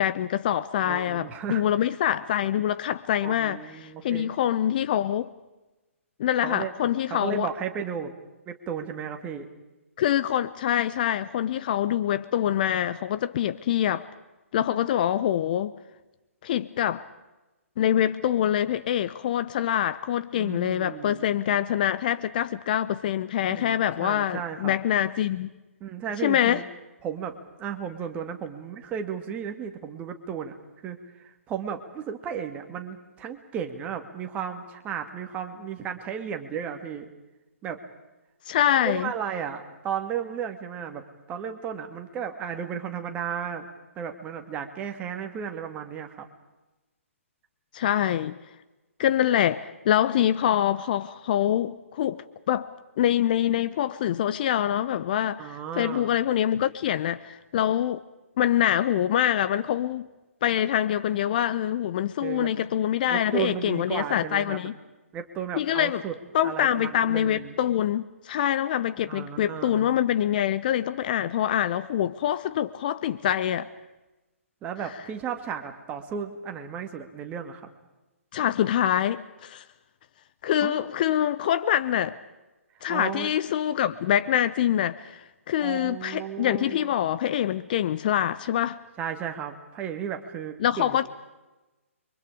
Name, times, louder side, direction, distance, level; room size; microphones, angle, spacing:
voice 1, 0.0-5.3 6.2-7.5 10.0-14.1 14.5-15.7 16.4-17.1 17.8-25.5 26.2-26.6 38.5-39.1 47.7-48.4 49.0-52.7 53.0-58.0 58.4-60.1 60.4-64.7 65.5-66.0 66.3-73.7 78.3-79.6 80.4-82.2 82.8-88.8 90.6-91.1, left 11 dB, 40° left, 0.8 m, -25 dB
voice 2, 0.8-1.6 3.2-4.3 6.4-6.7 7.1-8.1 8.5-9.5 20.3-21.3 23.5-24.8 25.8-26.7 27.0-30.5 30.8-37.1 37.6-37.8 38.8-43.7 44.0-46.3 55.4-56.1 62.2-62.5 63.1-64.7 65.1-66.1 66.4-67.5 69.1-69.9 74.6-77.7 80.6-80.9 82.9-83.3 85.6-86.9 89.0-91.0, right 8 dB, 20° right, 2.2 m, -34 dB
30.0 x 24.0 x 5.0 m
figure-of-eight pair, 130°, 8 cm